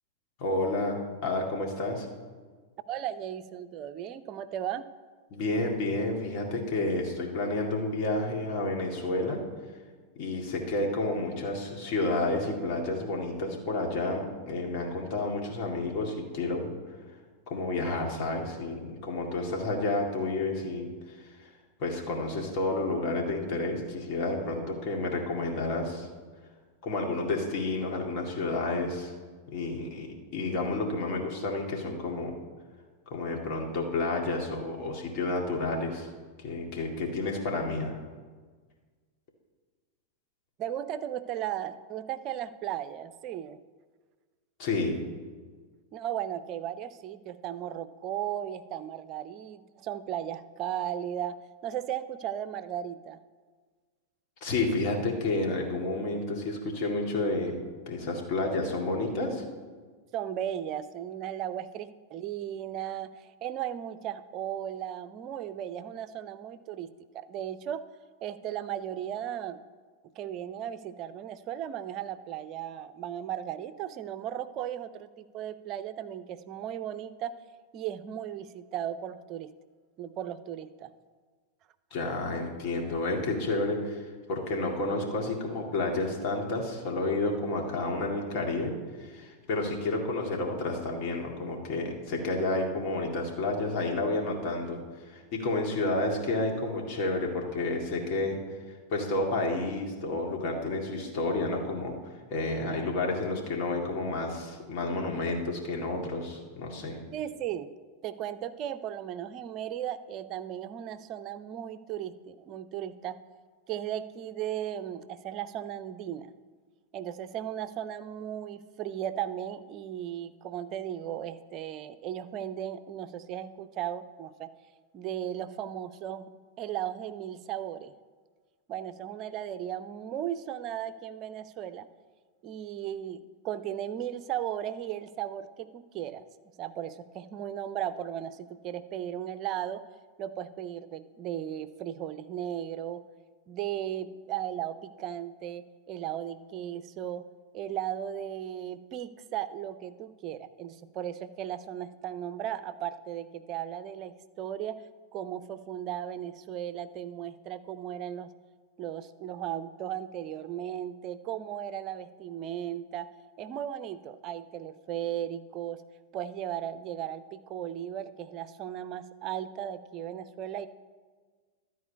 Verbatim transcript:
Hola, Ada, ¿cómo estás? Hola Jason, ¿todo bien? ¿Cómo te va? Bien, bien. Fíjate que estoy planeando un viaje a Venezuela y sé que hay como muchas ciudades y playas bonitas por allá. Eh, me han contado muchos amigos y quiero como viajar, ¿sabes? Y como tú estás allá, tú vives y pues conoces todos los lugares de interés, quisiera de pronto que me recomendaras como algunos destinos, algunas ciudades y, y digamos lo que más me gusta a mí que son como, como de pronto playas o, o sitios naturales que, que, que tienes para mí. ¿Ah? ¿Te gusta, te gusta la, te gusta que las playas? Sí. Sí, No, bueno, aquí hay varios sitios. Está Morrocoy, está Margarita, son playas cálidas. No sé si has escuchado de Margarita. sí, fíjate que en algún momento sí escuché mucho de, de esas playas, ¿son bonitas? Son bellas, en el agua es cristalina, eh, no hay muchas olas, muy bella, es una zona muy turística. De hecho, este, la mayoría que vienen a visitar Venezuela van es a la playa, van a Margarita, o si no, Morrocoy es otro tipo de playa también que es muy bonita y es muy visitado por los turistas, por los turistas. Ya entiendo, ven qué chévere, porque no conozco así como playas tantas, solo he ido como a cada una en el Caribe, pero sí quiero conocer otras también, ¿no? Como que sé que allá hay como bonitas playas, ahí la voy anotando. Y como en ciudades que hay como chévere, porque sé que pues todo país, todo lugar tiene su historia, ¿no? Como eh, hay lugares en los que uno ve como más, más monumentos que en otros, no sé. Sí, sí, te cuento que por lo menos en Mérida eh, también es una zona muy turística, muy turista, que es de aquí de, mm, esa es la zona andina. Entonces es una zona muy fría también y como te digo, este, ellos venden, no sé si has escuchado, no sé, de los famosos helados de mil sabores. Bueno, esa es una heladería muy sonada aquí en Venezuela y contiene mil sabores y el sabor que tú quieras. O sea, por eso es que es muy nombrado. Por lo menos si tú quieres pedir un helado, lo puedes pedir de, de frijoles negros, de ah, helado picante, helado de queso, helado de pizza, lo que tú quieras. Entonces, por eso es que la zona es tan nombrada, aparte de que te habla de la historia, cómo fue fundada Venezuela, te muestra cómo eran los los, los autos anteriormente, cómo era la vestimenta. Es muy bonito. Hay teleféricos, puedes llevar a- llegar al Pico Bolívar, que es la zona más alta de aquí de Venezuela, y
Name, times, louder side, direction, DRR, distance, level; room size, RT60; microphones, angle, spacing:
voice 1, 0.4-2.1 5.3-9.4 10.2-16.7 17.5-20.9 21.3-21.5 21.8-26.1 26.8-29.1 29.5-30.1 30.3-32.3 33.1-36.1 36.4-37.9 44.6-45.0 54.4-57.5 57.9-59.4 81.9-88.7 89.0-98.4 98.7-101.9 102.3-107.0, left 2 dB, 45° left, 0 dB, 2.2 m, -30 dB
voice 2, 2.9-4.9 40.6-43.6 45.9-51.4 51.6-53.2 60.1-67.8 68.2-69.6 70.2-77.3 77.7-79.5 80.0-80.9 102.4-102.8 107.1-107.7 108.0-113.2 113.7-116.3 116.9-124.5 124.9-126.3 126.6-127.9 128.7-131.9 132.4-136.2 136.6-139.8 140.2-143.0 143.5-147.2 147.5-154.8 155.1-158.3 158.8-163.1 163.4-165.8 166.1-170.7, right 10 dB, 35° right, 13 dB, 0.5 m, -36 dB
13.0 x 4.6 x 8.2 m, 1.5 s
figure-of-eight pair, 90°, 0 cm